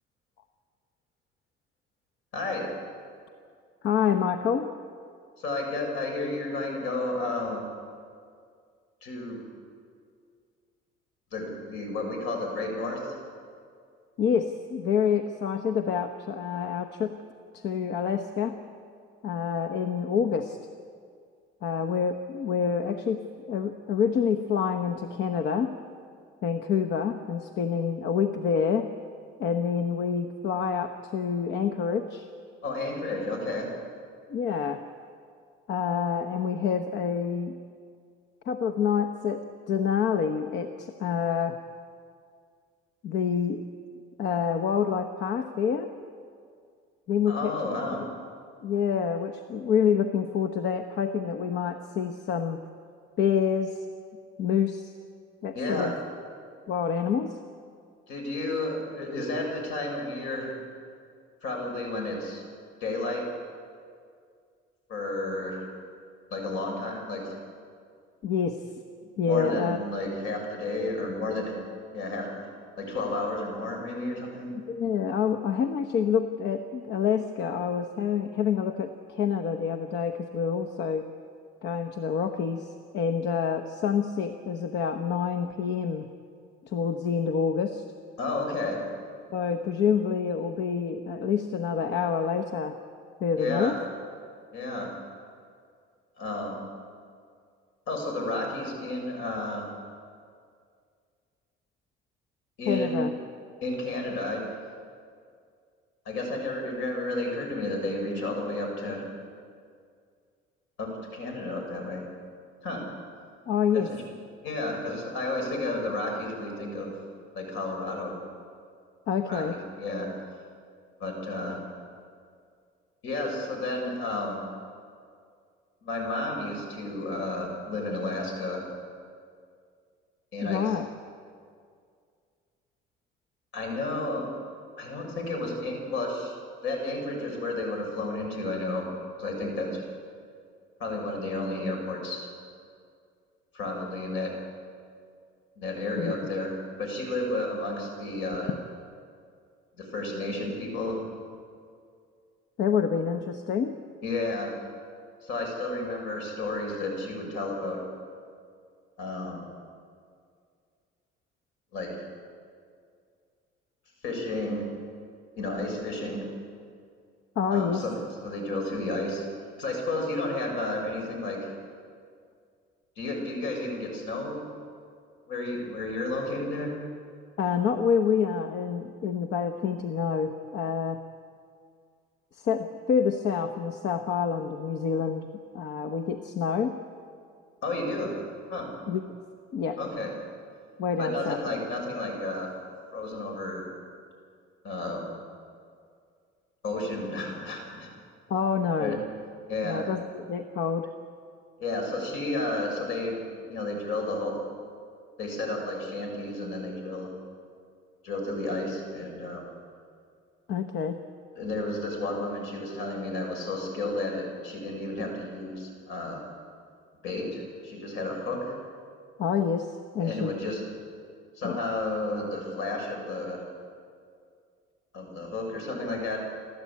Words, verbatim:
Hi. Hi, Michael. So I get I hear you're going to go um to the the what we call the Great North. Yes, very excited about uh, our trip to Alaska uh, in August. Uh, we're, we're actually originally flying into Canada, Vancouver, and spending a week there, and then we fly up to Anchorage. Oh, Anchorage, okay. Yeah, uh, and we have a couple of nights at Denali at uh, the uh, wildlife park there. Then we oh, catch wow. Yeah, which really looking forward to that, hoping that we might see some bears, moose, that yeah. sort of wild animals. Did you, is that the time of year probably when it's daylight for like a long time? Like Yes. Yeah. More than uh, like half the day or more than, yeah, half, like twelve hours or more maybe or something? Yeah, I, I haven't actually looked at Alaska. I was having, having a look at Canada the other day because we were also going to the Rockies, and uh, sunset is about nine p m towards the end of August. Oh, okay. So presumably it will be at least another hour later further yeah. north. Yeah. Um, also the Rockies in uh, in Canada. in Canada. I, I guess I never it never really occurred to me that they reach all the way up to up to Canada up that way. Huh. Oh yes. Yeah, because I always think of the Rockies, we think of like Colorado. Okay. Rockies, yeah. But uh yes, yeah, so then um my mom used to uh live in Alaska, and wow. I I know I don't think it was well that Anchorage is where they would have flown into, I know, so I think that's probably one of the only airports probably in that that area mm-hmm. up there. But she lived uh, amongst the uh the First Nation people. That would have been interesting. Yeah. So I still remember stories that she would tell about, um, like fishing, you know, ice fishing. Oh, um, yes. so, so they drove through the ice. So I suppose you don't have uh, anything like. Do you do you guys even get snow where you where you're located there? Uh, not where we are in in the Bay of Plenty. No. Uh, Further south in the South Island of New Zealand, uh, we get snow. Oh, you do? Huh. Yeah. Okay. Way down but nothing south. like nothing like uh, frozen over um, ocean. Oh no. Right. Yeah. No, it doesn't get that cold. Yeah. So she, uh, so they, you know, they drilled the whole. They set up like shanties, and then they drill, drill through the ice, and. Um, okay. There was this one woman, she was telling me that was so skilled at it, she didn't even have to use uh, bait. She just had a hook. Oh, yes. And, and it would just, somehow the flash of the, of the hook or something like that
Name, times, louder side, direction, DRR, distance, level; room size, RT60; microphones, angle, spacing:
voice 1, 2.3-2.6 5.4-7.6 9.0-9.4 11.3-13.1 32.6-33.7 47.3-48.0 55.5-55.9 58.1-60.6 61.4-62.4 62.8-63.3 64.9-65.7 66.3-67.3 69.2-71.6 71.9-72.4 72.8-74.5 88.2-88.8 93.4-93.8 94.5-94.9 96.2-96.5 97.9-99.7 102.6-103.0 103.6-104.4 106.1-109.0 110.8-112.0 112.6-112.8 113.7-114.1 114.4-116.9 117.3-118.2 119.3-120.1 121.0-121.6 123.0-124.4 125.8-128.7 130.3-130.6 133.5-134.2 134.8-136.3 136.6-138.9 139.2-139.8 140.8-142.3 143.5-144.3 145.6-146.5 146.8-148.5 149.8-151.1 154.0-154.5 155.2-157.8 159.0-159.5 161.7-162.0 164.0-164.6 165.4-166.2 167.5-169.2 169.6-171.4 173.0-174.4 175.3-176.7 187.6-188.1 188.5-188.7 189.8-190.1 191.0-192.5 192.9-193.7 194.6-195.1 196.6-197.9 198.8-199.0 199.5-199.8 201.6-204.3 205.2-207.1 208.0-209.5 211.3-216.2 217.0-218.6 220.0-220.6 221.4-223.4 224.9-226.2, left 2 dB, 80° left, 2 dB, 6.3 m, -32 dB
voice 2, 3.8-4.7 14.2-17.2 17.5-18.6 19.2-20.6 21.6-25.7 26.4-28.9 29.4-32.3 34.3-34.8 35.7-37.6 38.4-41.6 43.0-43.7 44.2-45.9 47.1-47.5 47.9-48.0 48.6-52.6 53.2-53.8 54.4-54.9 55.4-55.9 56.7-57.4 68.2-68.6 69.2-69.8 74.5-81.1 81.6-82.7 82.9-86.1 86.6-87.8 89.3-92.8 93.2-93.8 102.7-103.1 113.5-113.9 119.1-119.6 130.4-130.9 146.0-146.1 152.6-153.7 167.4-167.8 177.4-181.0 182.3-185.3 185.5-186.8 188.9-189.2 189.5-189.8 190.8-191.4 198.3-199.0 199.6-200.9 210.5-211.0 219.2-220.3 221.4-221.6, left 7 dB, 65° left, 7 dB, 1.0 m, -27 dB
28.5 x 13.0 x 8.5 m, 2.2 s
cardioid pair, 160°, 20 cm